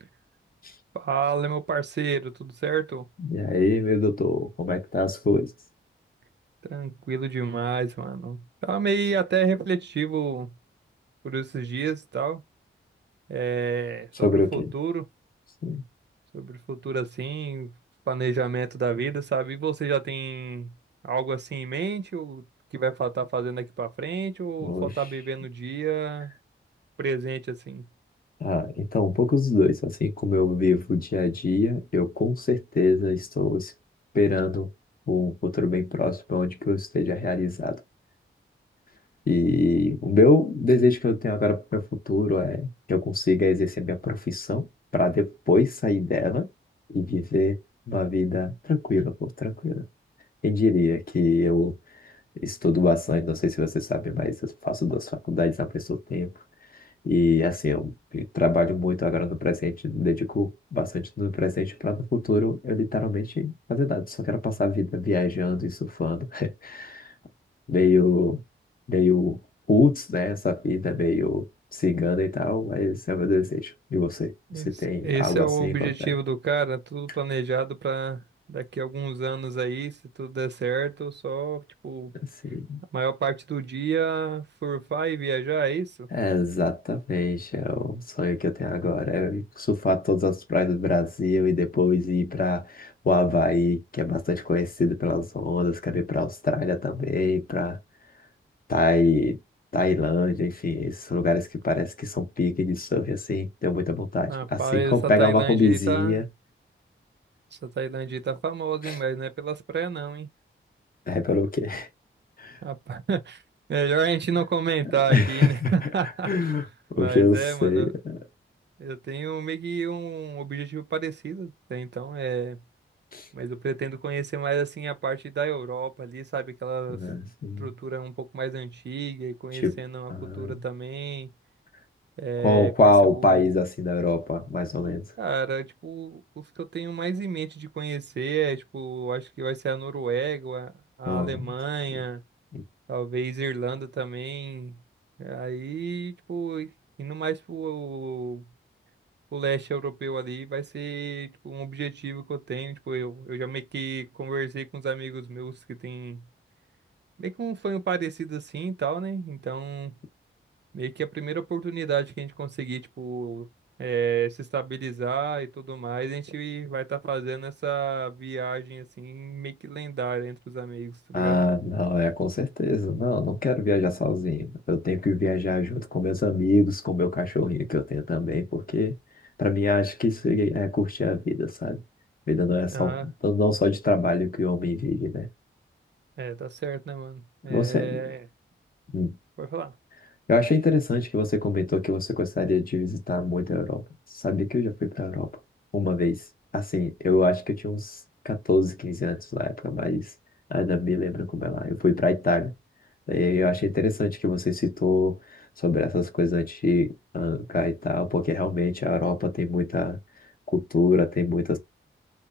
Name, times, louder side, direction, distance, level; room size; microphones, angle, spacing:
voice 1, 0.9-3.0 6.6-8.4 8.6-10.5 11.2-12.4 13.3-15.1 16.3-17.7 18.1-20.7 21.0-22.4 22.7-26.3 27.0-27.8 74.5-78.2 78.5-82.1 82.9-86.1 104.3-106.2 107.6-110.3 112.6-113.4 113.7-116.5 117.0-117.9 118.8-122.6 123.3-127.0 127.6-130.1 130.4-131.3 132.2-133.4 135.2-140.7 141.0-142.2 142.9-144.7 145.2-146.7 147.0-148.4 149.3-155.5 155.8-156.2 157.2-159.9 160.7-163.5 163.8-171.4 182.7-183.1 186.2-188.2 189.4-189.7, right 6 dB, 55° right, 0.4 m, -30 dB
voice 2, 3.2-5.5 14.2-14.7 15.6-15.8 24.6-24.9 28.4-33.7 34.1-34.7 35.1-37.8 39.3-44.7 44.9-46.5 46.9-47.6 47.9-49.8 50.4-51.7 52.4-56.3 57.0-67.1 67.7-68.4 68.9-69.4 69.7-75.9 82.4-82.8 86.1-97.8 98.7-99.4 99.7-106.2 108.8-108.9 111.1-111.9 112.4-112.6 115.1-115.7 116.3-116.6 116.9-118.2 123.1-123.3 126.9-127.7 129.6-129.8 130.1-130.6 132.4-135.0 141.1-141.5 142.5-142.6 171.1-178.9 179.4-181.8 182.3-185.3 187.5-188.0 188.9-189.2 190.3-193.8 194.1-195.3 195.7-196.2 196.5-198.0 198.2-200.1 200.5-202.5 203.1-210.0 210.5-211.6, left 3 dB, 45° left, 0.7 m, -24 dB
2.8 x 2.2 x 2.4 m
cardioid pair, 65°, 21 cm